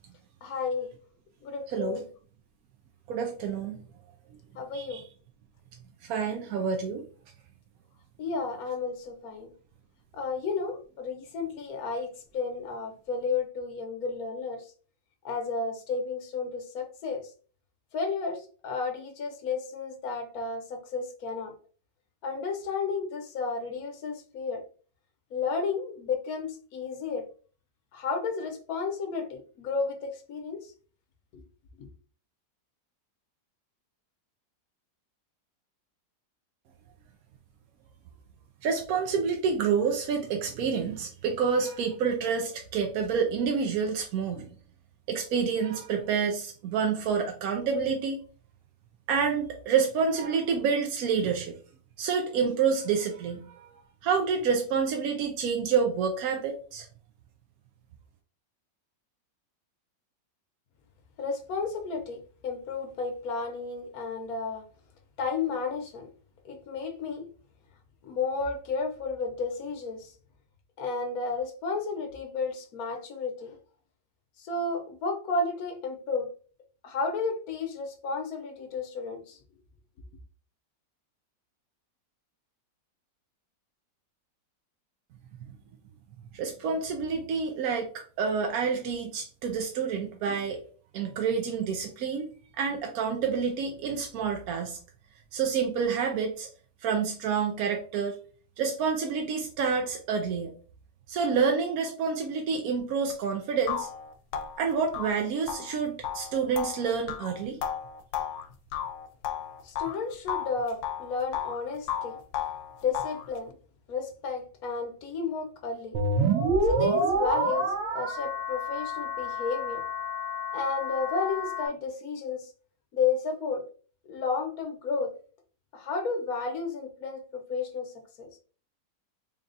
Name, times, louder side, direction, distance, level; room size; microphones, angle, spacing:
voice 1, 0.4-0.9 1.4-2.1 4.5-5.0 8.2-9.5 10.1-14.7 15.2-17.2 17.9-21.5 22.2-24.6 25.3-27.3 27.9-30.7 31.3-31.4 61.2-64.7 65.2-66.1 66.4-67.2 68.0-70.1 70.8-73.6 74.4-76.3 76.8-79.4 109.6-112.2 112.8-113.6 113.9-116.0 116.6-119.8 120.5-122.5 122.9-123.6 124.1-125.1 125.7-127.9 128.2-128.3, left 4 dB, 60° left, 1.2 m, -32 dB
voice 2, 1.7-2.0 3.1-3.8 4.7-5.0 6.0-7.0 38.6-44.6 45.1-48.2 49.1-51.6 52.0-53.7 54.0-56.9 86.3-90.6 90.9-94.8 95.3-96.5 96.8-98.2 98.6-100.5 101.1-103.9 104.6-107.6, right 6 dB, 70° right, 0.9 m, -28 dB
sound 1, 103.1-103.2 103.7-110.0 110.3-111.6 111.9-113.3, left 9 dB, 85° left, 1.3 m, -34 dB
FM sine sweep, 115.9-121.7, right 1 dB, 85° right, 1.4 m, -28 dB
3.9 x 2.3 x 3.9 m
omnidirectional pair, 1.9 m